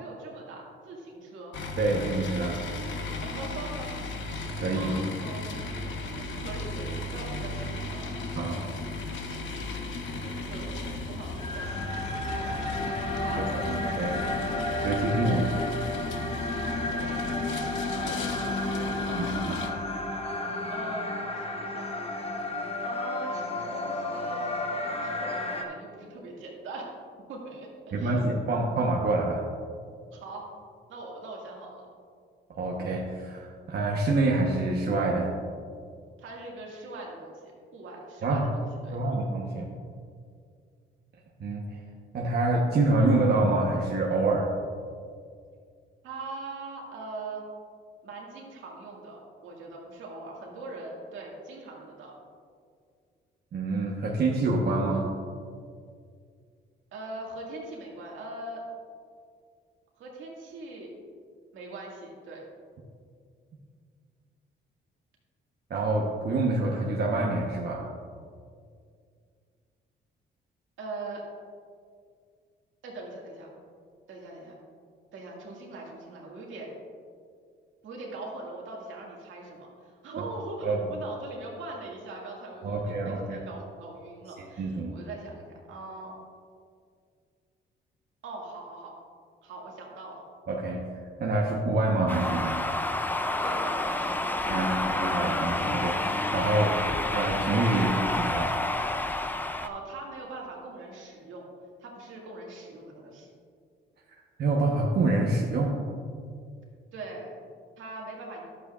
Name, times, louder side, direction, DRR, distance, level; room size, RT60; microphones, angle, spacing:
voice 1, 0.0-1.6 3.2-3.9 4.7-8.2 9.3-9.4 10.1-10.7 11.1-14.0 15.2-15.9 16.5-17.4 17.8-19.3 20.1-20.3 20.7-22.1 22.8-24.4 24.8-26.9 27.3-28.3 30.1-30.5 30.9-31.9 36.2-39.0 46.0-47.4 48.0-52.1 56.9-58.6 60.0-60.9 61.5-62.5 70.8-71.2 72.8-73.5 74.1-74.6 75.1-76.8 77.8-86.1 88.2-88.9 89.4-90.2 93.4-95.1 99.3-101.5 101.8-103.3 106.9-107.3 107.8-108.5, right 2 dB, 80° right, -2 dB, 2.0 m, -41 dB
sound 1, 1.5-19.7, left 2 dB, 70° left, 1.0 m, -35 dB
voice 2, 1.8-2.6 4.6-4.9 8.3-8.6 13.4-14.3 14.8-15.4 19.2-19.3 27.9-29.4 32.5-35.3 38.2-38.4 38.9-39.7 41.4-41.6 42.1-44.5 53.5-55.1 65.7-67.9 80.6-80.8 82.6-83.4 84.4-84.9 90.5-90.8 91.2-92.7 94.5-98.6 104.4-105.8, right 2 dB, 55° right, -2 dB, 1.1 m, -26 dB
FX Sad John, 11.4-25.6, left 1 dB, 30° left, 0.9 m, -32 dB
sound 2, 92.1-99.7, left 2 dB, 10° left, 0.4 m, -29 dB
11.5 x 8.4 x 2.5 m, 2.2 s
cardioid pair, 90°, 20 cm